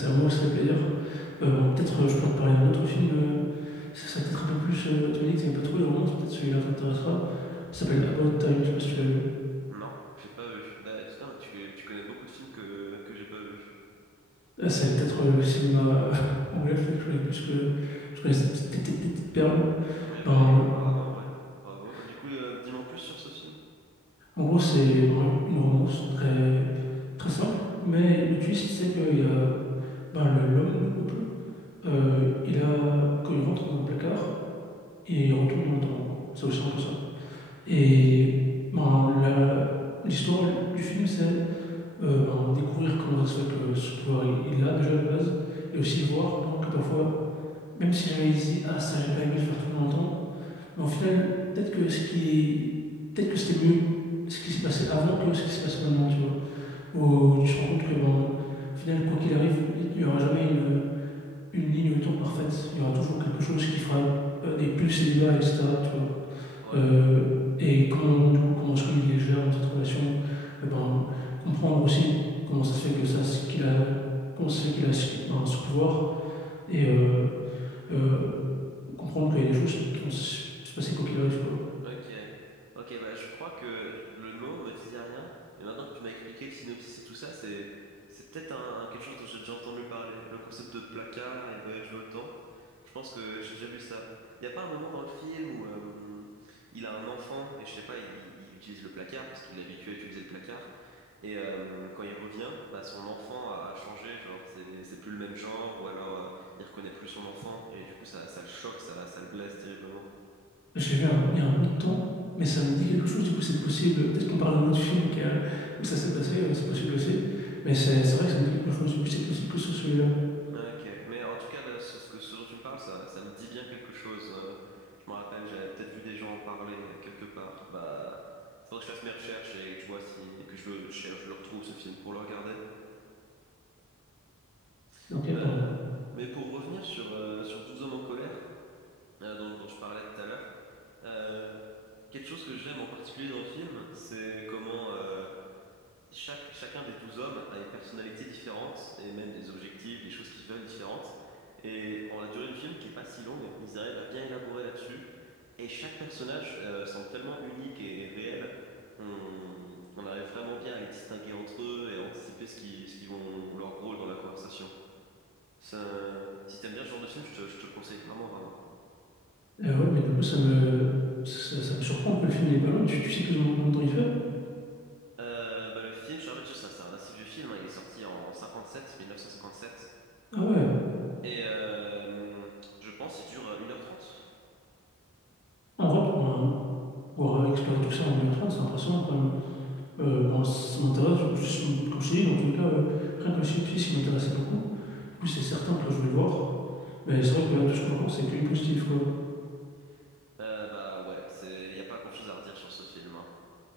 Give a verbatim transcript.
Ça me serait plaisir. Euh, bon, peut-être euh, je peux te parler d'un autre film, euh, ça serait peut-être un peu plus. Euh, tu m'as dit que t'aimais pas trop les romances, peut-être celui-là t'intéressera. Ça s'appelle About Time, je sais pas si tu l'as vu. Non, j'ai pas vu. Ah, putain, tu, tu connais beaucoup de films que, que j'ai pas vu. Ah, c'est peut-être euh, le cinéma anglais, je connais plus que. Je connais cette petite, petite, petite perle. Ouais, bah, ah, ouais. Bravo. Du coup, euh, dis-moi plus sur ce film. En gros, c'est une romance très, très simple, mais le twist, c'est qu'il y a ben, l'homme du couple, euh, il a, quand il rentre dans un placard, il retourne dans le temps. C'est aussi un peu ça. Et ben, la- l'histoire du film, c'est euh, ben, découvrir comment ça se fait que ce pouvoir il il l'a déjà à la base, et aussi voir donc, que parfois, même si j'avais dit ah ça j'ai pas aimé faire tout longtemps, mais au final, peut-être que ce qui est- peut-être que c'était mieux ce qui s'est passé avant que ce qui s'est passé maintenant, tu vois. Où tu te rends compte que bon, au final, quoi qu'il arrive, il n'y aura jamais une, une ligne de temps parfaite. Il y aura toujours quelque chose qui fera euh, des plus et des bas, et cetera. Tu vois. Ouais. Euh, et comment, du coup, comment est-ce qu'il gère dans cette relation, eh ben, comprendre aussi comment ça se fait que ça, ce qu'il a, comment ça se fait qu'il a ce, ben, ce pouvoir, et euh, euh, comprendre qu'il y a des choses qui vont se se passer quoi qu'il arrive. Quoi. Ok. Ok, bah je crois que le nom me disait rien. Et maintenant que tu m'as expliqué le synopsis et tout ça, c'est c'est peut-être un, un- quelque chose dont j'ai déjà entendu parler. Le concept de placard et de voyage dans le temps. Je pense que j'ai déjà vu ça. Il n'y a pas un moment dans le film où euh, il a un enfant et je sais pas, il, il utilise le placard parce qu'il est habitué à utiliser le placard. Et euh, quand il revient, bah, son enfant a changé, genre c'est c'est plus le même genre, ou alors euh, il reconnaît plus son enfant, et du coup ça, ça le choque, ça, ça le blesse terriblement. J'ai vu un- il y a un bout de temps, mais ça me dit quelque chose, du coup c'est possible, peut-être qu'on parle d'un autre film qui a- où ça s'est passé, euh, c'est possible aussi, mais c'est c'est vrai que ça me dit quelque chose, puis c'est possible que ce soit celui-là. Ok, mais en tout cas, là, ce, ce que- ce dont tu me parles, ça, ça me dit bien quelque chose. Euh, je me rappelle, j'avais peut-être vu des gens en parler euh, quelque part. Bah, faudrait que je fasse mes recherches et que je vois si, et que je le cherche, je le retrouve ce film pour le regarder. Donc, Euh, euh, mais pour revenir sur, euh, sur douze hommes en colère, euh, dont, dont je parlais tout à l'heure, euh, quelque chose que j'aime en particulier dans le film, c'est comment euh, chaque, chacun des douze hommes a une personnalité différente et même des objectifs, des choses qu'ils veulent différentes. Et en la durée du film, qui est pas si longue, ils arrivent à bien élaborer là-dessus. Et chaque personnage euh, semble tellement unique et, et réel, on, on arrive vraiment bien à les distinguer entre eux et à anticiper ce qui, ce qui vont leur rôle dans la conversation. Ça- si t'aimes bien ce genre de film, je te, je te le conseille vraiment, vraiment. euh, ouais, mais du coup ça me, ça, ça me surprend que le film n'est pas long, tu, tu sais plus ou moins combien de temps il fait? Euh, bah, le film, Charlotte, ça, c'est un assez vieux film, hein, il est sorti en cinquante-sept, mille neuf cent cinquante-sept. Ah ouais, Et euh, je pense qu'il dure une heure trente. en vrai, pour, un- pour explorer tout ça en une heure trente, c'est impressionnant quand même. Euh, bon, ça m'intéresse, je- comme je t'ai dit, dans tous les cas, euh, rien que le synopsis il m'intéressait beaucoup. Du coup, c'est certain que je vais le voir. Mais c'est vrai que là, tout ce que je pense, c'est que du positif, quoi. Euh, bah ouais, il n'y a pas grand chose à redire sur ce film, hein.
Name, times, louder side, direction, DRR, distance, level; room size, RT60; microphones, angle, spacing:
voice 1, 0.0-9.2 14.6-18.5 18.8-20.7 21.9-22.1 24.4-26.9 27.2-29.5 29.8-31.2 31.8-34.3 35.0-38.3 38.7-39.7 40.0-47.1 47.7-51.3 51.5-52.7 53.1-53.8 54.3-61.1 61.5-64.1 64.4-67.2 67.6-72.1 72.5-73.9 74.4-78.4 79.0-80.4 80.8-81.5 110.7-112.0 112.4-120.1 135.1-135.7 169.6-170.9 171.2-174.1 180.3-180.7 185.8-186.6 187.2-189.3 190.0-196.4 197.0-199.1, equal, 50° left, -3 dB, 1.2 m, -26 dB
voice 2, 9.7-13.7 20.0-23.6 66.6-66.9 81.8-85.3 85.6-110.0 120.5-128.2 128.7-132.6 134.9-135.8 136.1-138.4 139.2-140.7 141.0-141.6 142.1-145.6 146.1-155.3 155.6-158.5 159.0-164.7 165.6-168.5 175.2-179.9 181.2-182.5 182.8-184.3 200.4-203.3, right 3 dB, 75° right, 0 dB, 0.5 m, -40 dB
7.4 x 3.7 x 4.6 m, 2.4 s
head